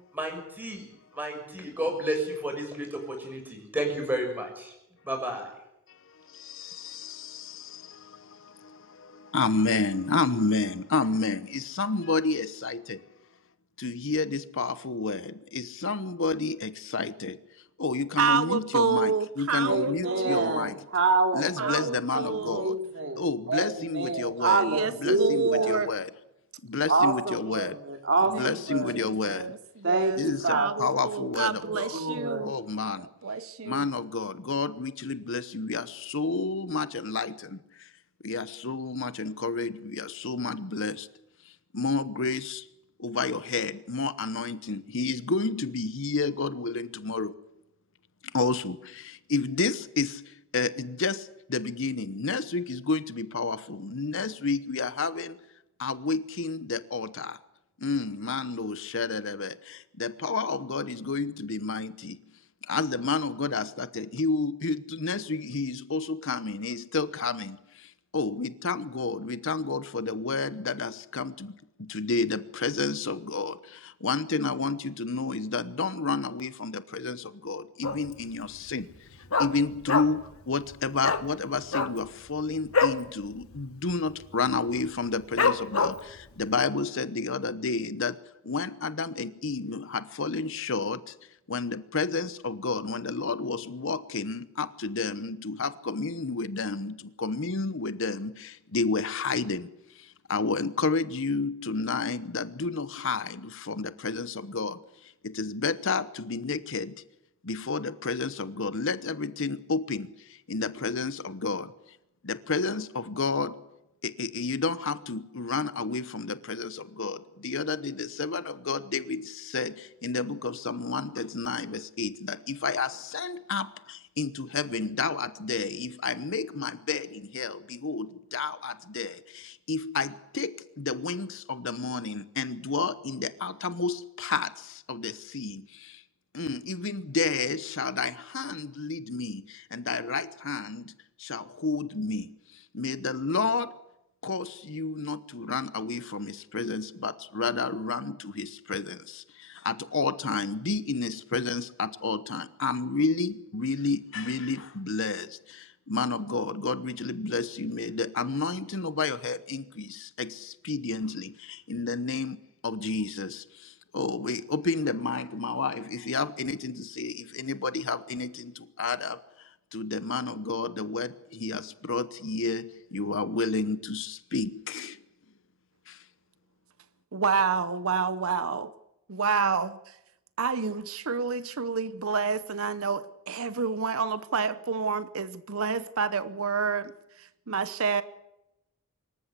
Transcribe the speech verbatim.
My tea, my tea. God bless you for this great opportunity. Thank you very much. Bye-bye. Amen, amen, amen. Is somebody excited to hear this powerful word? Is somebody excited? Oh, you can unmute your mic. You can unmute your mic. Let's bless the man of God. Oh, bless him with your word. Bless him with your word. Bless him with your word. Bless him with your word. This is a powerful word of God. Oh, man. Man of God. God richly bless you. We are so much enlightened. We are so much encouraged. We are so much blessed. More grace over your head. More anointing. He is going to be here, God willing, tomorrow. Also, if this is uh, just the beginning, next week is going to be powerful. Next week, we are having Awaken the Altar. Mm, man, no, the power of God is going to be mighty. As the man of God has started, he will, he, next week he is also coming. He is still coming. Oh, we thank God. We thank God for the word that has come to today, the presence of God. One thing I want you to know is that don't run away from the presence of God, even in your sin, even through whatever whatever sin you are falling into. Do not run away from the presence of God. The Bible said the other day that when Adam and Eve had fallen short, when the presence of God, when the Lord was walking up to them to have communion with them, to commune with them, they were hiding. I will encourage you tonight that do not hide from the presence of God. It is better to be naked before the presence of God. Let everything open in the presence of God. The presence of God, you don't have to run away from the presence of God. The other day, the servant of God, David, said in the book of Psalm one thirty-nine, verse eight, that if I ascend up into heaven, thou art there. If I make my bed in hell, behold, thou art there. If I take the wings of the morning and dwell in the outermost parts of the sea, mm, even there shall thy hand lead me, and thy right hand shall hold me. May the Lord cause you not to run away from his presence, but rather run to his presence at all time. Be in his presence at all time. I'm really, really, really blessed. Man of God, God richly bless you. May the anointing over your head increase expediently in the name of Jesus. Oh, we open the mic, my wife. If you have anything to say, if anybody have anything to add up to the man of God, the word he has brought here, you are willing to speak. Wow, wow, wow, wow. I am truly, truly blessed, and I know everyone on the platform is blessed by that word. My share.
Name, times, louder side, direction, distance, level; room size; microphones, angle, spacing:
voice 1, 0.1-4.7 5.0-5.5, right 1 dB, 10° right, 6.6 m, -32 dB
voice 2, 5.9-13.1 13.8-17.4 17.8-20.8 21.3-22.8 23.2-26.1 26.6-27.8 28.3-29.6 30.2-32.0 32.4-33.1 33.6-37.9 38.2-41.1 41.4-42.7 43.0-47.4 48.3-55.4 55.8-57.4 57.8-62.2 62.7-71.5 71.8-79.1 79.4-88.2 88.4-91.2 91.5-99.7 99.9-107.0 107.4-111.7 112.2-113.6 114.0-136.0 136.3-140.9 141.2-143.7 144.2-162.4 162.6-169.2 169.7-175.0 175.9-176.0, left 4 dB, 65° left, 1.0 m, -31 dB
voice 3, 18.2-20.7 21.6-22.8 24.6-25.9 28.3-30.2 30.5-32.5 33.0-33.9 177.1-178.7 179.1-180.0 180.4-186.9 187.2-188.0, right 5 dB, 85° right, 0.9 m, -29 dB
voice 4, 19.6-23.2 23.5-25.7 26.9-28.9 29.8-30.7 31.6-32.4, right 3 dB, 60° right, 3.0 m, -27 dB
Dog, 77.8-78.3 78.5-78.6 78.9-80.3 80.6-80.7 81.0-81.3 81.6-83.1 83.4-83.6 83.8-84.2 84.7-84.8 85.4-86.2 86.6-86.7, left 5 dB, 80° left, 1.5 m, -25 dB
25.0 x 14.0 x 8.3 m
head